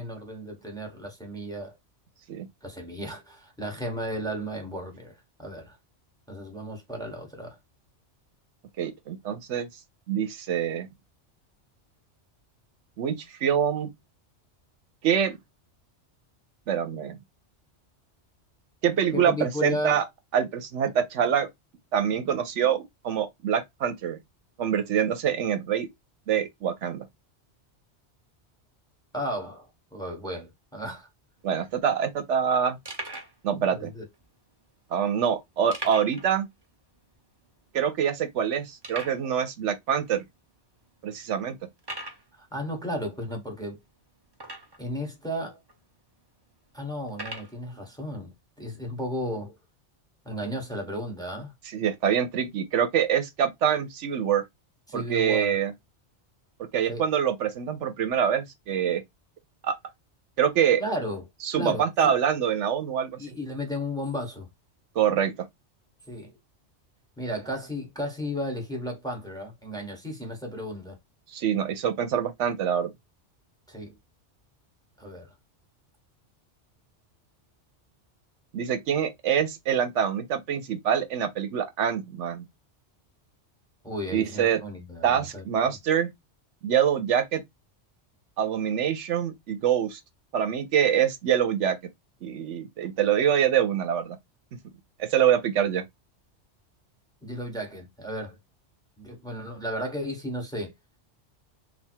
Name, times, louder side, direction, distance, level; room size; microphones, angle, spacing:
voice 1, 0.0-1.8 2.6-5.8 6.3-7.6 19.1-20.0 29.1-31.1 33.7-34.0 42.3-43.8 44.8-45.6 46.7-49.5 50.2-51.5 54.9-55.6 56.9-57.0 60.8-61.2 61.5-62.1 63.2-64.5 66.1-66.3 67.2-71.0 73.7-74.0 75.0-75.3 83.8-85.8 97.2-98.4 99.0-100.7, equal, 5° left, 1.2 m, -34 dB
voice 2, 8.8-9.7 10.1-10.9 13.0-13.1 13.4-13.9 15.0-15.4 16.7-17.2 18.8-20.0 20.3-21.5 21.9-24.2 24.6-25.9 26.3-27.0 31.4-32.8 33.4-33.9 34.9-36.5 37.7-40.2 41.0-41.6 51.7-54.4 54.9-55.7 56.7-59.0 59.6-59.7 60.4-60.8 61.4-63.1 64.9-65.3 71.3-72.9 78.5-82.5 84.1-84.6 85.0-86.1 86.6-87.4 88.4-90.0 90.3-91.8 92.2-94.2 95.0-95.8, right 8 dB, 85° right, 1.0 m, -25 dB
sound 1, 31.4-31.5 31.7-31.8 32.3-32.4 32.9-33.4 34.1-34.2 35.7-36.3 36.6-36.7 37.1-37.2 37.8-37.9 38.8-39.3 40.1-40.2 40.7-40.8 41.8-42.3 44.3-44.9 45.7-45.8 47.1-47.5, right 2 dB, 25° right, 0.8 m, -38 dB
3.5 x 2.3 x 4.4 m
omnidirectional pair, 1.2 m